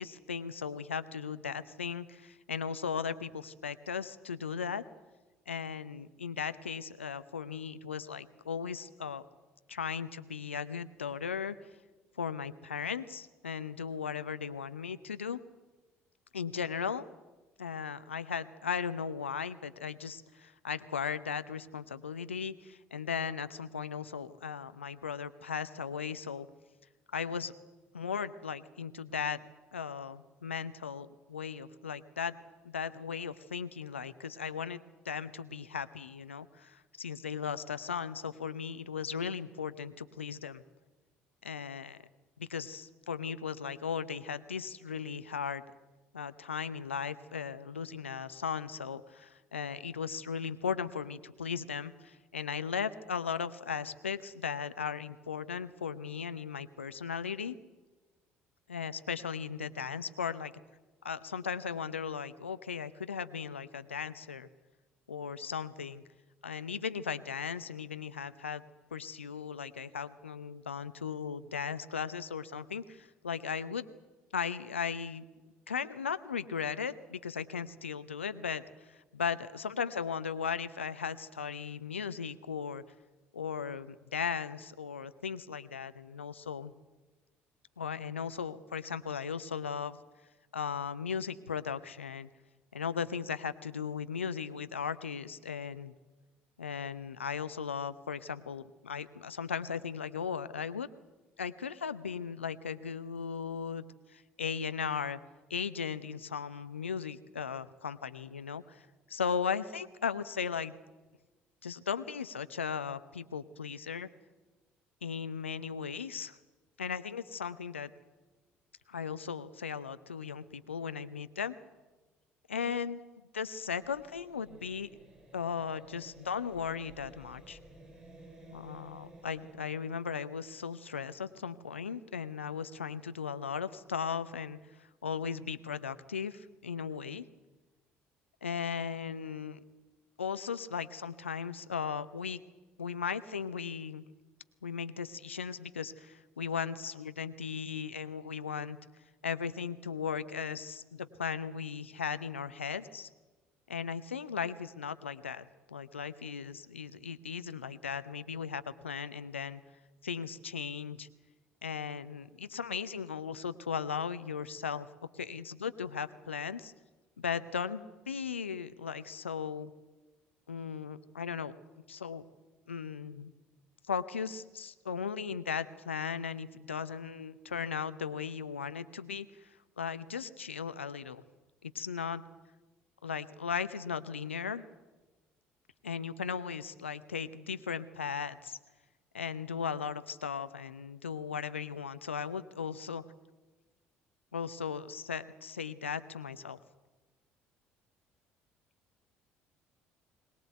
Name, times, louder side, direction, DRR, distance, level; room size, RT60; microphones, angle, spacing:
voice 1, 0.0-4.8 5.5-9.2 9.7-11.6 12.2-15.4 16.3-17.1 17.6-26.5 27.1-27.5 27.9-29.4 29.7-32.3 32.6-40.6 41.4-42.0 42.4-45.6 46.1-57.6 58.7-60.5 61.0-64.5 65.1-66.0 66.4-73.9 74.3-75.2 75.7-82.8 83.3-86.7 87.8-90.0 90.5-92.3 92.7-95.9 96.6-100.9 101.4-103.8 104.1-105.2 105.5-108.8 109.1-110.8 111.6-114.1 115.0-116.4 116.8-117.9 118.9-121.6 122.5-124.9 125.3-127.6 128.5-137.3 138.4-139.6 140.2-142.4 142.8-144.0 144.6-148.8 149.2-153.1 153.7-159.6 160.0-161.1 161.6-164.9 165.1-166.7 167.2-169.7 170.5-171.6 171.9-172.2 172.7-173.3 173.9-181.2 181.6-182.2 183.0-184.6 185.8-188.6 189.1-193.0 194.3-196.6, left 6 dB, 85° left, 13 dB, 0.6 m, -37 dB
sound 1, 123.7-129.6, right 1 dB, 10° right, 6.8 m, -55 dB
21.5 x 19.5 x 8.0 m, 1.2 s
figure-of-eight pair, 55°, 6 cm